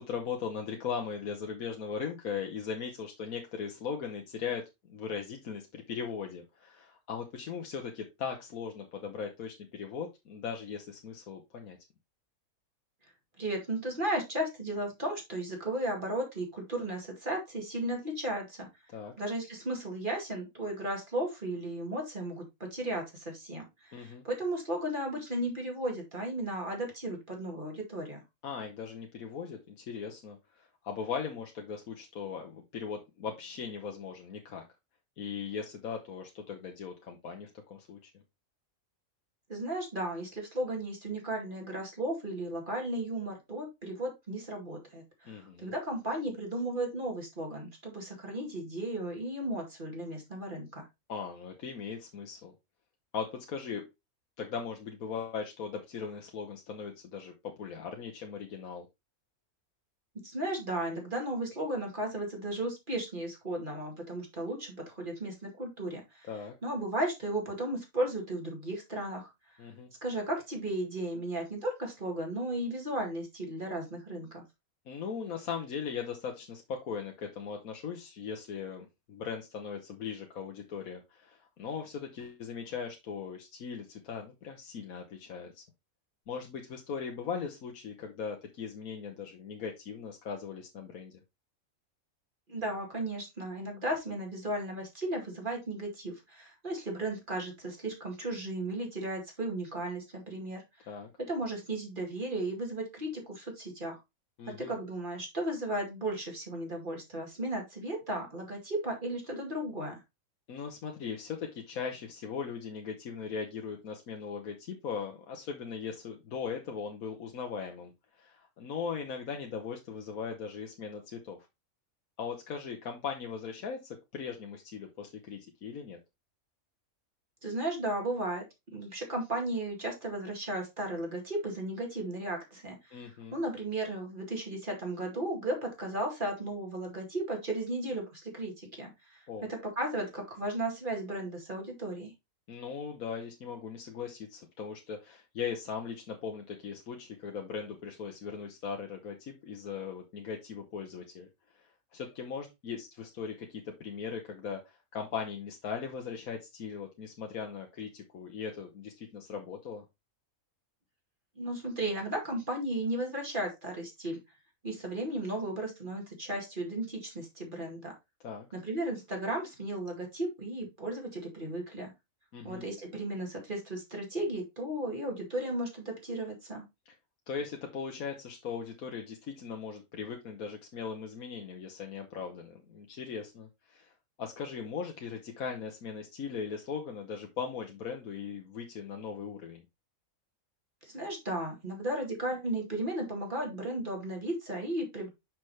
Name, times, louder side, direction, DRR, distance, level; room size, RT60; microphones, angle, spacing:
voice 1, 0.0-11.8 18.9-19.1 23.9-24.2 28.4-34.6 35.2-38.1 45.2-45.7 51.1-52.5 53.1-53.8 54.4-58.9 66.3-66.5 69.6-69.9 74.9-85.6 86.3-91.2 100.9-101.1 104.4-104.7 110.5-121.5 122.2-126.0 132.9-133.4 139.3-139.5 142.5-151.3 151.5-159.8 168.2-168.5 172.3-172.7 176.9-177.0 177.3-183.9 184.2-189.6, left 6 dB, 75° left, 2 dB, 1.4 m, -39 dB
voice 2, 13.4-18.7 19.2-28.2 39.5-50.8 60.2-66.3 66.6-69.3 70.0-74.4 92.5-100.6 101.2-104.0 104.6-109.9 127.4-128.4 128.7-142.1 161.4-164.2 164.6-167.9 168.5-171.9 172.4-176.6 190.8-195.1, right 1 dB, 35° right, 1 dB, 2.3 m, -35 dB
6.1 x 6.0 x 3.2 m, 0.22 s
omnidirectional pair, 1.5 m